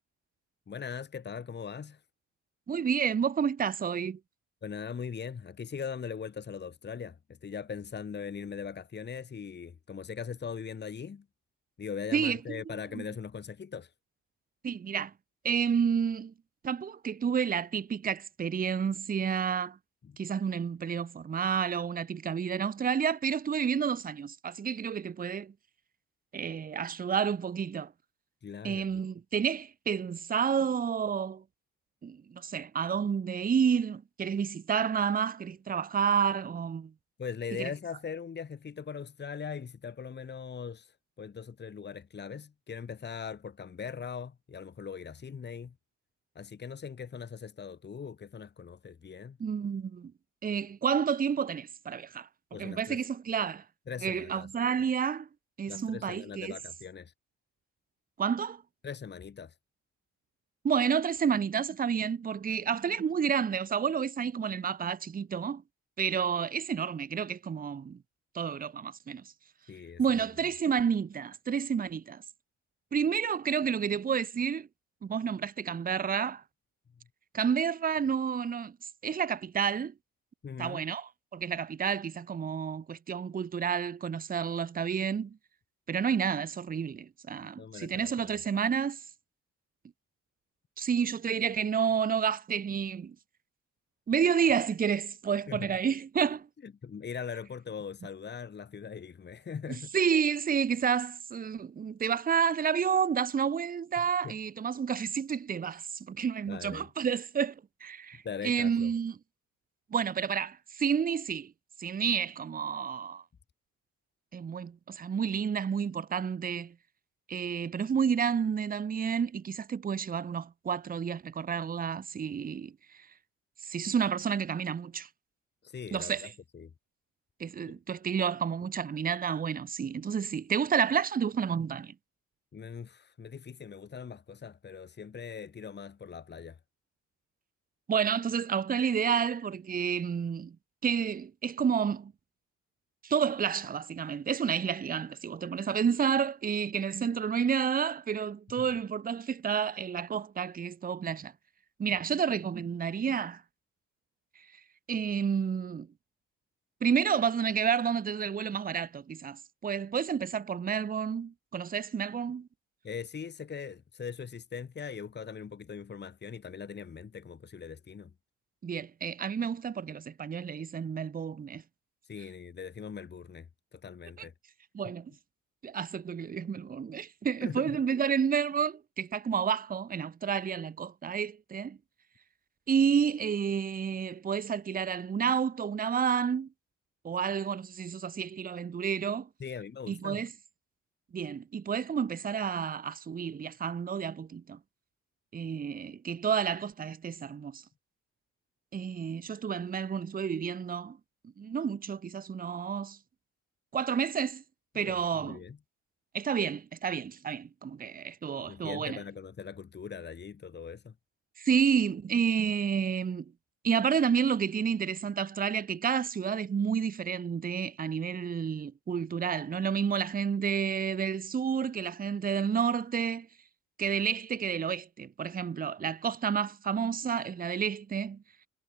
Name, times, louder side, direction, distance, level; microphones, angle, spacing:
voice 1, 0.7-2.0 4.6-11.2 11.8-13.9 20.0-20.1 28.4-28.8 37.2-40.9 41.2-45.7 46.3-49.4 52.5-53.0 53.9-54.5 55.7-57.1 58.8-59.5 69.7-70.0 80.4-80.9 87.4-88.4 95.5-95.7 96.6-99.9 104.2-104.4 106.5-106.9 108.2-108.9 125.6-126.7 127.7-127.8 132.5-136.6 148.6-148.7 162.8-168.1 172.1-174.3 177.4-177.8 189.4-190.2 204.7-205.6 208.4-210.9, left 6 dB, 35° left, 1.5 m, -41 dB
voice 2, 2.7-4.2 12.1-12.6 12.9-13.0 14.6-15.1 15.4-16.3 16.6-19.8 20.2-25.5 26.3-27.9 28.6-31.4 32.0-36.9 37.6-37.7 49.4-50.1 50.4-52.3 52.6-53.6 54.0-55.3 55.6-56.5 58.2-58.6 60.6-65.6 66.0-68.0 68.3-69.2 70.0-72.2 72.9-74.7 75.0-76.4 77.3-78.8 79.0-79.9 80.6-85.4 85.9-89.0 90.8-93.2 94.1-96.5 99.7-109.1 109.9-111.5 111.8-113.2 114.3-116.7 117.3-123.1 123.6-125.1 125.9-126.3 127.4-131.9 137.9-140.6 140.8-142.1 143.0-151.3 151.8-153.4 154.9-155.9 156.8-162.5 168.6-171.6 174.2-174.3 174.7-175.1 175.6-181.8 182.7-186.5 187.0-189.3 189.9-190.3 191.1-194.6 195.3-197.6 198.7-201.0 201.4-203.0 203.7-204.4 204.7-205.4 206.1-209.0 211.4-213.3 213.6-223.3 223.8-228.2, right 7 dB, 30° right, 0.7 m, -30 dB
cardioid pair, 90°, 30 cm